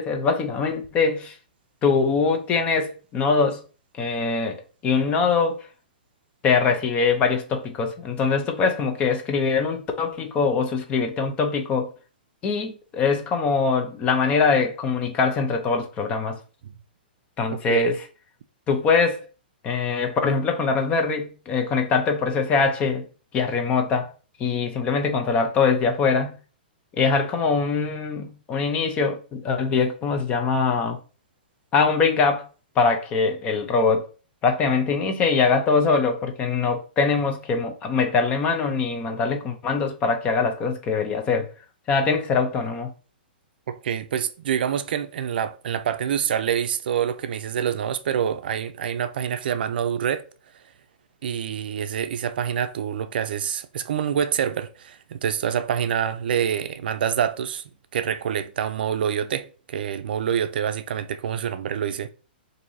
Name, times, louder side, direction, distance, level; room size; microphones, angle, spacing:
voice 1, 0.0-1.4 1.8-3.6 4.0-5.6 6.4-11.9 12.4-16.4 17.4-18.1 18.7-19.2 19.6-23.1 23.3-24.1 24.4-26.3 27.0-31.0 31.7-32.5 32.8-34.1 34.4-41.5 41.9-42.9, left 4 dB, 20° left, 0.5 m, -23 dB
voice 2, 43.7-50.2 51.2-57.6 57.9-62.1, right 8 dB, 65° right, 0.4 m, -26 dB
4.5 x 2.6 x 2.7 m
hypercardioid pair, 150°, 6 cm